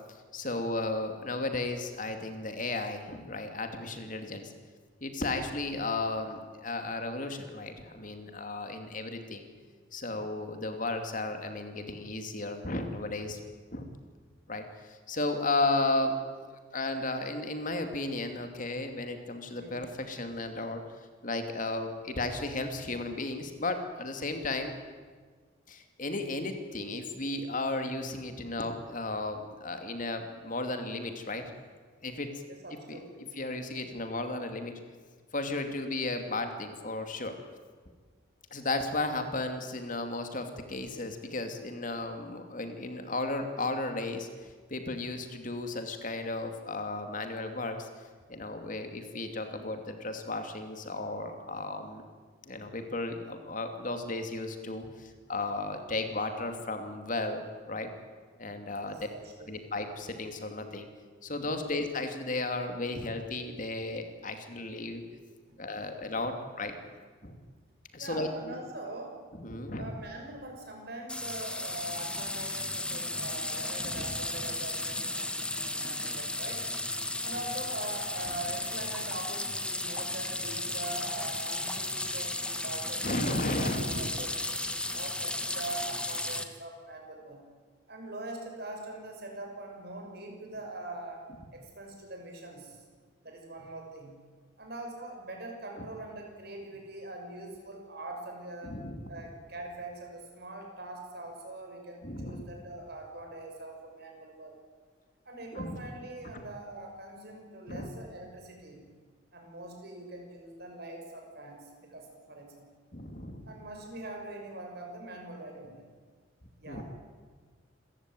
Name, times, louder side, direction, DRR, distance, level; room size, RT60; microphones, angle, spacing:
voice 1, 0.3-4.5 5.0-9.5 9.9-13.4 13.7-13.9 14.5-16.2 16.5-20.8 21.2-24.7 25.7-31.4 32.0-32.4 32.9-33.0 33.3-34.8 35.3-37.4 38.5-44.3 44.7-47.9 48.3-52.0 52.5-57.9 58.4-59.1 59.5-60.9 61.2-65.0 65.6-66.7 67.2-67.3 67.9-68.6 69.3-69.9 73.8-74.1 83.0-84.1 95.8-95.9 98.6-99.0 102.0-102.4 105.5-105.8 107.7-107.9 112.9-113.5 116.7-116.8, left 2 dB, 45° left, 6 dB, 2.7 m, -34 dB
voice 2, 32.5-33.3 54.0-54.1 54.8-54.9 58.8-59.7 61.5-61.7 65.5-65.6 68.0-69.2 69.8-76.6 77.2-83.7 84.0-84.4 84.8-87.4 87.9-91.2 91.5-92.8 93.2-94.2 94.6-98.7 99.1-104.6 105.2-108.8 109.3-112.7 113.5-115.9 116.6-116.8, right 2 dB, 55° right, 2 dB, 6.1 m, -43 dB
sound 1, 71.1-86.4, left 2 dB, 5° left, 1.4 m, -34 dB
28.0 x 15.0 x 9.3 m, 1.5 s
head